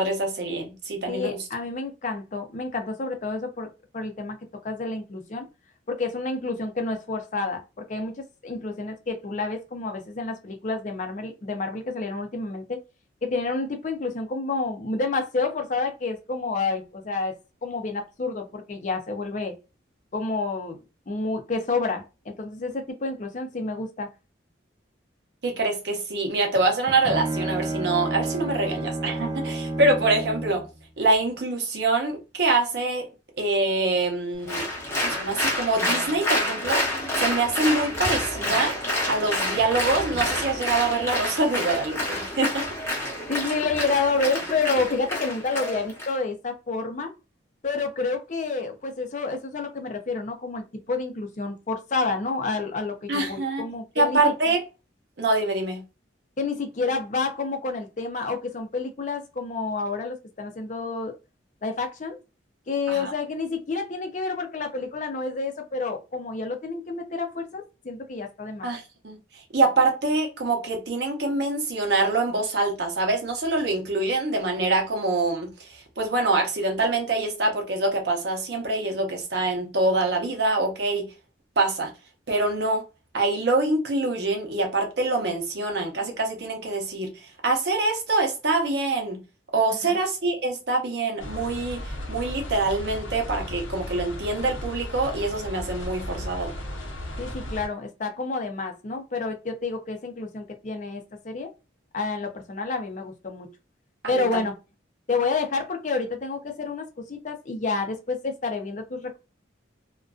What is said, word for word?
esa serie. Sí, también me gustó. A mí me encantó, me encantó sobre todo eso por, por el tema que tocas de la inclusión, porque es una inclusión que no es forzada, porque hay muchas inclusiones que tú la ves como a veces en las películas de Marvel, de Marvel que salieron últimamente, que tienen un tipo de inclusión como demasiado forzada, que es como, ay, o sea, es como bien absurdo, porque ya se vuelve como muy, que sobra. Entonces ese tipo de inclusión sí me gusta. ¿Qué crees que sí? Mira, te voy a hacer una relación, a ver si no, a ver si no me regañas. Pero, por ejemplo, la inclusión que hace, eh, así como Disney, por ejemplo, se me hace muy parecida a los diálogos. No sé si has llegado a ver La Rosa de Guadalupe. Disney lo he llegado a ver, pero fíjate que nunca lo había visto de esa forma. Pero creo que, pues eso, eso es a lo que me refiero, ¿no? Como el tipo de inclusión forzada, ¿no? A, a lo que yo voy, como... Que aparte... No, dime, dime. Que ni siquiera va como con el tema, o que son películas como ahora los que están haciendo live action, que, Ajá. o sea, que ni siquiera tiene que ver porque la película no es de eso, pero como ya lo tienen que meter a fuerzas, siento que ya está de más. Ajá. Y aparte, como que tienen que mencionarlo en voz alta, ¿sabes? No solo lo incluyen de manera como... Pues bueno, accidentalmente ahí está porque es lo que pasa siempre y es lo que está en toda la vida, ok, pasa, pero no, ahí lo incluyen y aparte lo mencionan, casi casi tienen que decir, hacer esto está bien, o ser así está bien, muy, muy literalmente para que como que lo entienda el público y eso se me hace muy forzado. Sí, sí, claro, está como de más, ¿no? Pero yo te digo que esa inclusión que tiene esta serie, en lo personal a mí me gustó mucho, pero bueno. Te voy a dejar porque ahorita tengo que hacer unas cositas y ya después estaré viendo tus recomendaciones.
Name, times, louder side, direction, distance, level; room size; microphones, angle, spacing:
voice 1, 0.0-1.4 25.4-30.7 31.0-33.1 33.4-34.7 35.0-38.7 39.1-42.7 53.1-53.6 54.0-54.6 55.2-55.8 62.9-63.1 68.6-69.2 69.5-81.0 81.6-81.9 82.3-82.8 83.1-87.1 87.4-89.2 89.5-91.8 92.1-96.5 104.0-104.4, right 2 dB, 60° right, 0.7 m, -25 dB
voice 2, 1.1-3.7 3.9-4.4 4.6-5.5 5.9-8.1 8.4-12.8 13.2-19.5 20.1-20.8 21.1-24.1 43.3-47.1 47.6-54.2 56.4-61.1 61.6-62.2 62.7-68.7 89.8-90.0 97.2-101.5 101.9-103.5 104.1-104.5 105.1-109.2, left 3 dB, 40° left, 0.5 m, -29 dB
Bowed string instrument, 26.6-30.7, right 2 dB, 20° right, 0.3 m, -30 dB
Applause, 34.5-46.1, left 1 dB, 15° left, 0.8 m, -28 dB
Air purifier, 91.2-97.7, left 1 dB, 90° left, 0.7 m, -35 dB
2.4 x 2.2 x 2.3 m
head